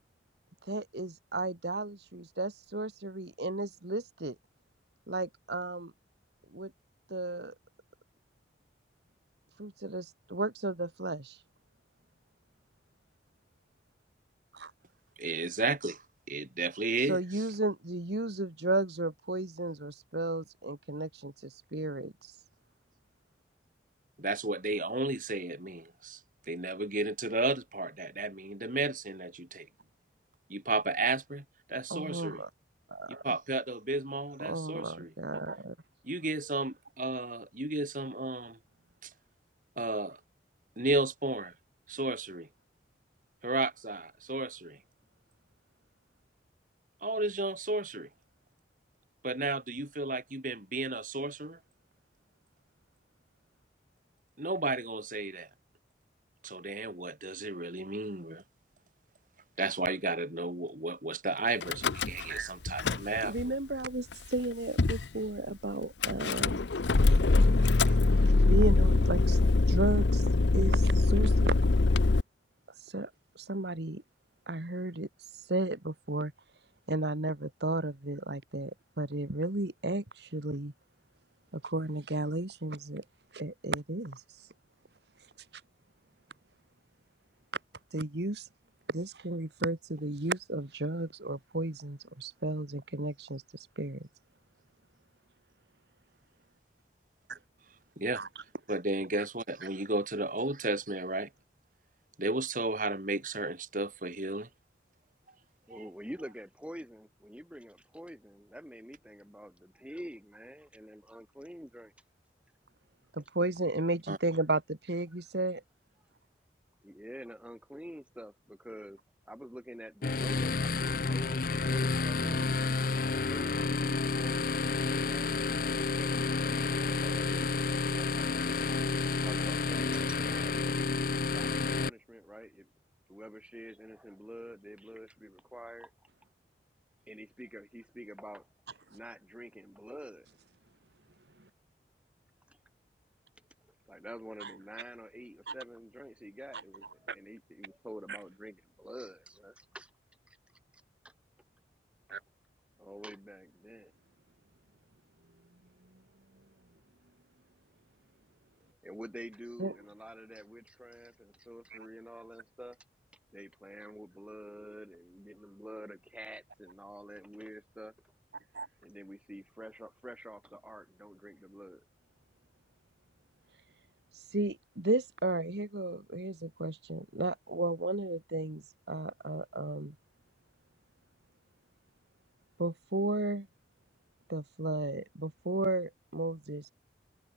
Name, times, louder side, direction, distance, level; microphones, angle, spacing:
voice 1, 0.6-4.4 5.1-5.9 6.5-6.7 7.1-7.5 9.6-11.4 14.5-14.7 17.1-22.4 31.9-32.5 32.9-33.2 34.4-35.8 62.3-62.5 63.3-66.6 67.1-67.2 67.9-69.4 69.7-71.7 72.8-73.1 73.4-74.0 74.5-76.3 76.9-80.7 81.5-83.0 83.3-84.5 85.5-85.6 87.9-88.5 88.9-94.1 97.3-97.4 98.1-98.3 99.6-99.7 113.1-115.6 122.2-122.5 144.4-144.5 145.5-145.6 147.1-147.2 148.1-148.2 152.1-152.2 159.6-159.7 161.7-161.8 168.5-168.7 174.1-179.9 182.6-183.5 184.3-186.7, right 2 dB, 75° right, 2.0 m, -34 dB
voice 2, 15.2-16.0 16.3-17.2 24.2-26.2 26.5-29.7 30.5-32.4 33.2-35.1 36.0-38.6 39.0-39.1 39.8-40.2 40.8-41.5 41.9-42.5 43.4-44.8 47.0-48.1 49.2-51.6 54.4-55.5 56.4-58.4 59.6-63.6 67.9-68.0 98.0-98.2 98.7-101.3 102.2-104.5 105.7-105.8 114.1-114.2, right 2 dB, 50° right, 4.4 m, -33 dB
Car / Engine starting / Idling, 61.6-62.4 62.7-63.4 64.1-64.2 64.4-64.5 64.8-65.1 66.0-72.2, left 3 dB, 85° left, 0.8 m, -24 dB
voice 3, 105.7-111.9 116.8-122.5 122.7-125.4 125.9-128.3 129.2-130.8 131.3-132.7 133.1-135.9 137.1-138.5 138.9-140.3 142.5-142.6 143.9-149.9 150.3-150.4 151.0-151.1 152.1-152.2 152.8-153.9 158.8-162.8 163.3-167.9 168.8-171.8, equal, 5° right, 4.7 m, -48 dB
sound 1, 120.0-131.9, left 3 dB, 50° left, 0.7 m, -30 dB
head